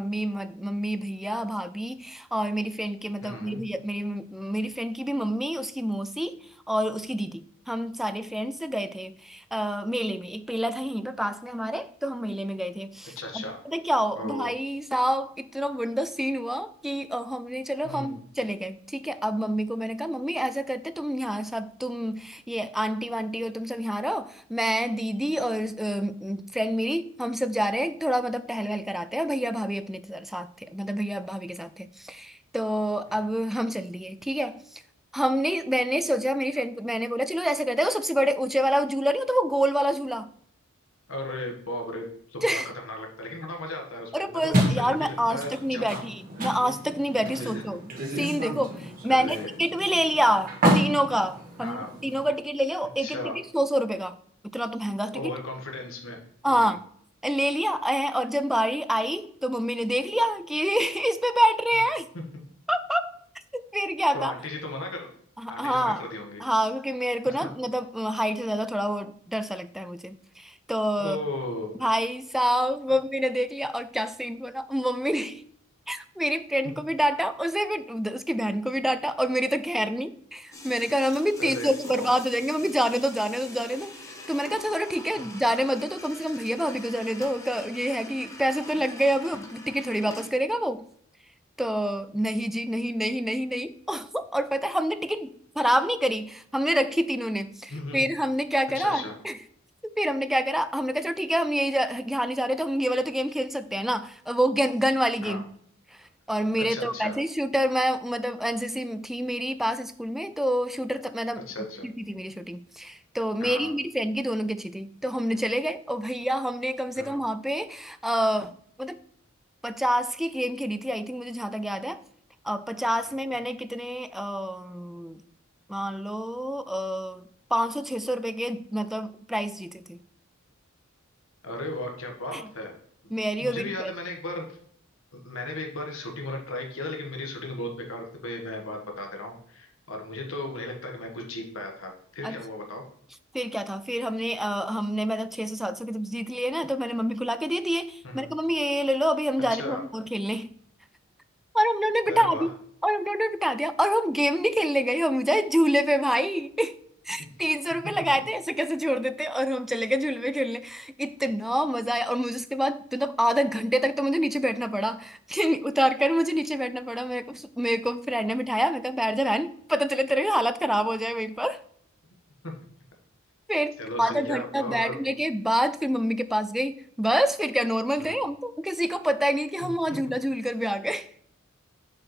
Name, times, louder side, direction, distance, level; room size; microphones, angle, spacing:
voice 1, 0.0-6.4 6.7-34.8 35.1-40.3 42.4-42.7 44.1-54.2 54.4-55.3 56.4-56.9 57.2-62.1 62.7-63.2 63.5-64.3 65.4-66.0 66.4-71.2 71.8-75.4 75.9-84.0 84.3-90.8 91.6-99.4 99.8-105.4 106.3-111.5 111.8-118.5 118.8-119.0 119.6-122.0 122.4-125.2 125.7-130.0 132.3-132.4 133.1-133.9 142.2-142.3 143.3-150.5 151.5-152.5 152.8-156.7 157.1-171.6 173.5-181.1, equal, ahead, 0.3 m, -27 dB
voice 2, 3.2-3.6 13.2-13.6 14.2-14.5 17.8-18.2 41.1-46.0 47.4-47.6 49.1-49.5 51.6-51.9 53.0-53.3 55.1-56.2 56.5-56.8 64.1-65.1 65.5-66.7 67.3-67.4 71.0-71.7 81.4-82.1 85.2-85.3 97.7-98.0 98.7-99.1 105.2-105.4 106.7-107.2 111.5-111.8 113.4-113.7 117.0-117.1 131.4-132.8 133.4-134.6 135.1-142.8 148.0-148.3 149.5-149.8 152.1-152.4 157.2-157.3 172.4-172.5 173.8-174.9 178.0-178.2 179.6-179.7, left 1 dB, 75° left, 1.5 m, -35 dB
sound 1, 44.5-52.3, right 1 dB, 45° right, 1.5 m, -29 dB
sound 2, 80.5-90.3, left 1 dB, 15° left, 1.0 m, -44 dB
7.2 x 4.9 x 3.2 m
head